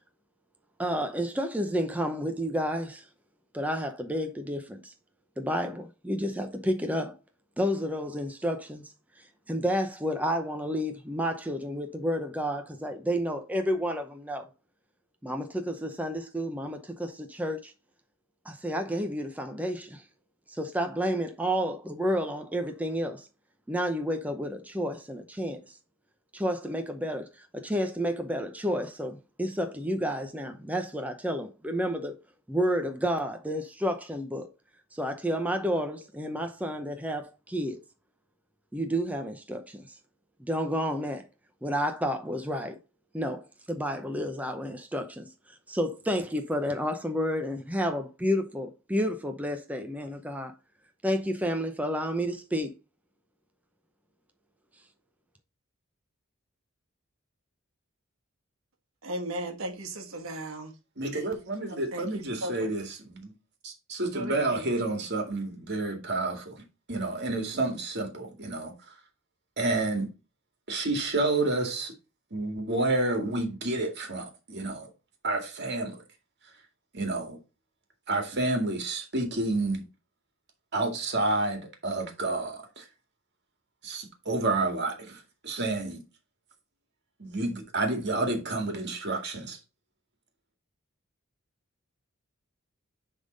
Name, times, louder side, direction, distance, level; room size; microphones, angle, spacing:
voice 1, 0.8-3.0 3.5-4.9 5.4-7.2 7.6-8.9 9.2-14.5 15.2-17.7 18.4-20.0 20.5-23.3 23.7-25.7 26.3-32.1 32.5-34.5 34.9-37.8 38.7-39.9 40.4-41.2 41.6-42.8 43.1-43.4 43.7-50.5 51.0-52.7, equal, 5° right, 0.7 m, -30 dB
voice 2, 59.0-60.7 61.9-62.7 64.1-64.7, right 1 dB, 85° right, 1.4 m, -36 dB
voice 3, 61.0-63.3 63.6-66.6 66.9-68.7 69.6-70.1 70.7-71.9 72.3-74.9 75.2-76.0 76.9-77.4 78.1-79.9 80.7-82.8 83.8-86.0 87.2-89.6, right 2 dB, 55° right, 2.1 m, -30 dB
9.9 x 3.7 x 3.9 m
head